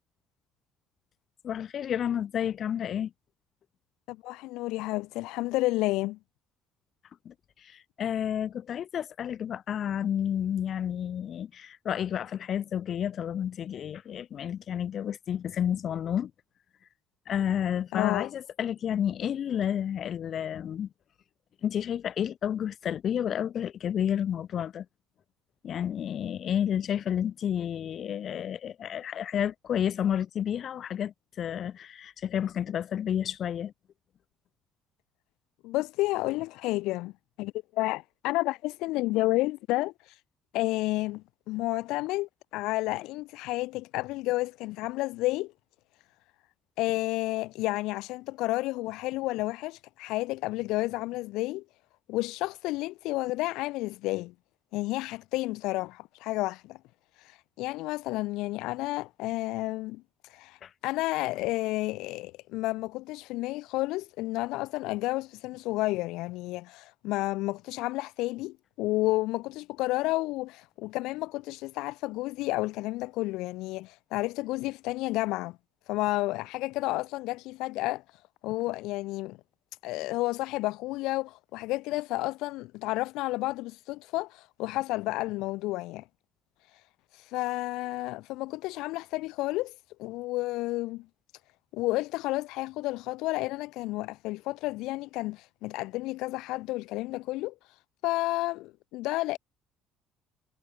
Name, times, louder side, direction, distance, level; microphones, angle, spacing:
voice 1, 1.4-3.1 7.2-7.3 7.6-16.3 17.3-20.9 21.6-24.8 25.6-33.7 60.6-60.7, left 9 dB, 45° left, 6.4 m, -30 dB
voice 2, 4.1-6.2 17.9-18.3 35.6-37.1 37.4-40.2 40.5-45.5 46.8-51.6 52.1-54.3 54.7-56.8 57.2-75.6 75.9-79.4 79.8-86.0 86.7-86.8 87.1-91.1 91.7-97.8 98.0-99.4, left 19 dB, 80° left, 2.2 m, -31 dB
cardioid pair, 130°, 0 cm